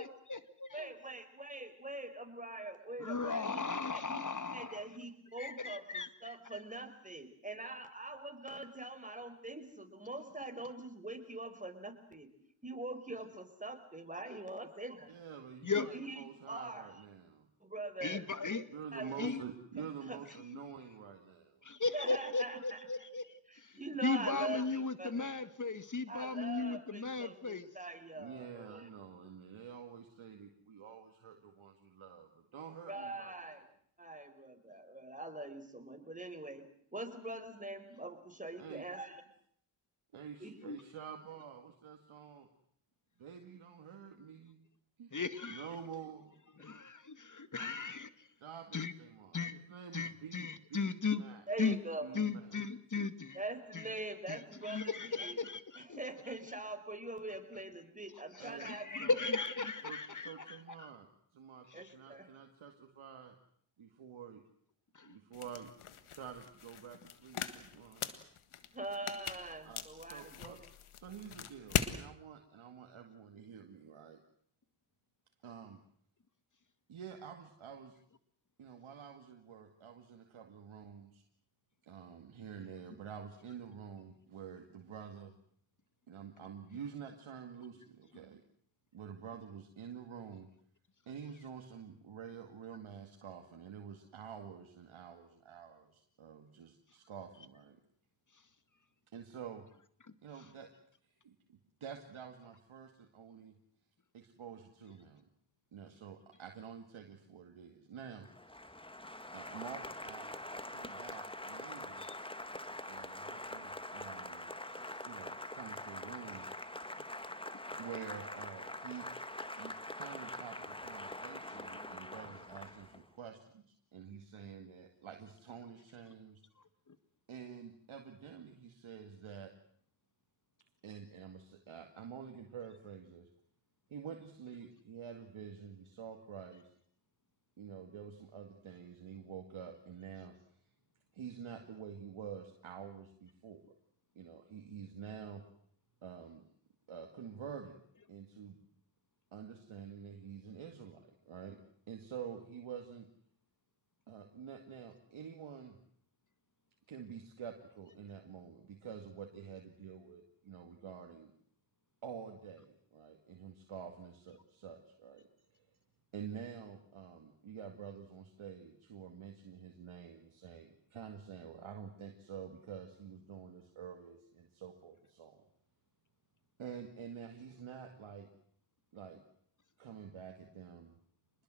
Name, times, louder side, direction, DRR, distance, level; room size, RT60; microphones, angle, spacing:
voice 1, 0.0-0.9 3.0-4.9 5.4-6.6 15.6-15.9 18.0-18.6 19.2-19.4 20.5-20.6 21.6-23.3 23.6-23.7 24.0-27.7 40.6-40.8 45.1-45.7 46.6-48.1 48.7-48.9 49.3-49.6 49.9-51.2 51.6-51.8 52.1-53.4 53.7-53.9 54.3-56.0 58.3-60.6 64.9-65.2 110.8-110.9 112.0-112.1 117.0-117.1 126.9-127.0, left 4 dB, 40° left, 13 dB, 2.0 m, -37 dB
voice 2, 0.7-4.2 4.5-12.3 12.6-14.9 15.9-16.9 17.6-18.2 18.9-19.3 19.8-20.2 21.9-22.8 23.5-25.3 26.1-28.9 32.9-33.6 34.0-36.6 36.9-39.1 40.4-40.5 51.5-52.1 53.3-55.4 55.8-59.1 61.7-62.3 68.7-70.7, right 2 dB, 15° right, 7 dB, 5.3 m, -43 dB
voice 3, 15.1-17.5 18.7-21.7 23.9-24.0 28.2-33.5 38.6-38.9 40.1-42.5 43.2-44.7 45.0-45.2 45.5-46.4 48.4-51.4 52.0-52.6 58.4-58.7 59.0-59.2 59.8-63.3 63.8-64.4 65.0-65.7 66.1-68.1 69.6-70.6 71.0-74.2 75.4-75.8 76.9-78.0 78.6-81.2 81.8-85.4 86.1-88.4 88.9-90.5 91.1-97.8 99.1-99.7 100.2-100.7 101.2-103.6 104.1-105.2 105.7-108.9 109.3-112.0 112.9-114.5 115.1-116.5 117.8-119.1 119.6-126.4 127.3-129.5 130.8-133.3 133.9-136.7 137.6-140.4 141.1-143.6 144.2-145.4 146.0-146.5 146.9-147.8 148.1-148.6 149.3-151.6 151.9-153.1 154.1-155.8 156.9-161.3 162.0-165.3 166.1-175.4 176.6-178.3 178.9-179.2 179.8-180.9, right 7 dB, 75° right, 3 dB, 2.3 m, -48 dB
sound 1, 65.3-72.0, left 9 dB, 80° left, 1.8 m, -40 dB
Applause, 108.2-123.0, left 1 dB, 10° left, 1.9 m, -44 dB
26.0 x 20.5 x 7.8 m, 0.62 s
supercardioid pair, 45°, 49 cm